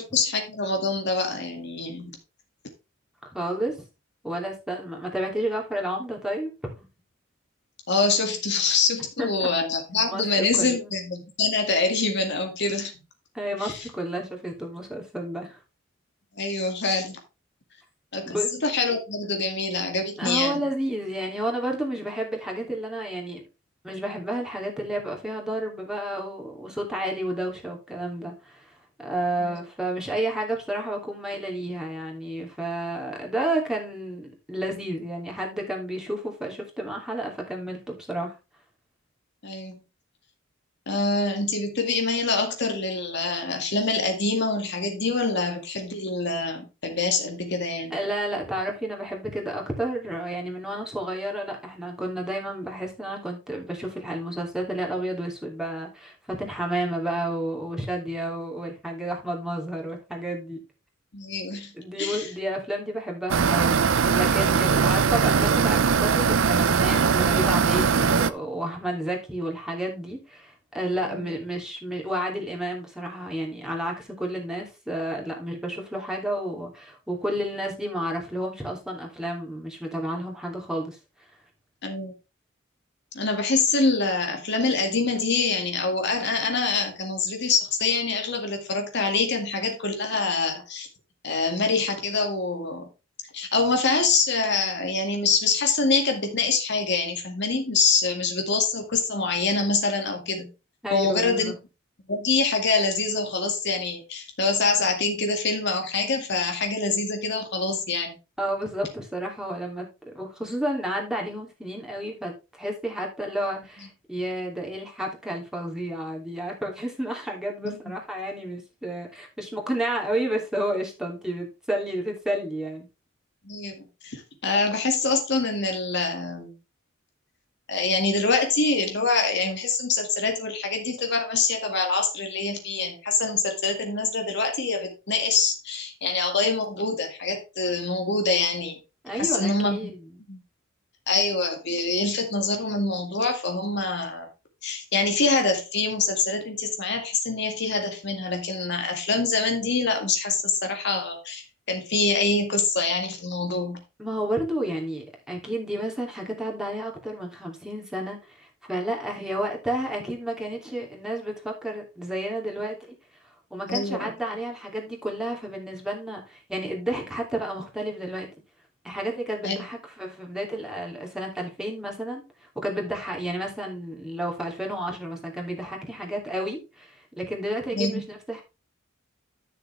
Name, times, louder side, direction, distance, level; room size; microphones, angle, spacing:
voice 1, 0.0-2.1 7.9-12.9 13.6-13.8 16.4-17.2 18.1-20.6 29.4-29.6 39.4-39.8 40.9-47.9 61.1-61.7 62.0-62.3 71.0-71.3 81.8-82.1 83.1-90.9 91.2-92.9 93.3-100.5 100.9-101.5 102.1-108.2 117.6-117.9 123.4-126.5 127.7-138.8 139.1-139.9 140.3-140.4 141.1-144.3 144.6-153.8 163.7-164.1 169.4-169.6 177.7-178.0, left 3 dB, 60° left, 2.0 m, -25 dB
voice 2, 3.2-3.8 4.2-6.9 9.2-9.5 10.1-10.9 13.3-15.6 18.3-18.5 20.2-23.4 23.8-38.4 47.9-60.6 61.8-81.0 100.8-101.6 108.4-122.9 139.0-140.2 154.0-162.8 163.5-168.3 168.8-172.2 172.5-178.4, right 1 dB, 5° right, 2.7 m, -31 dB
sound 1, 63.3-68.3, right 5 dB, 75° right, 0.6 m, -21 dB
11.5 x 6.7 x 3.3 m
head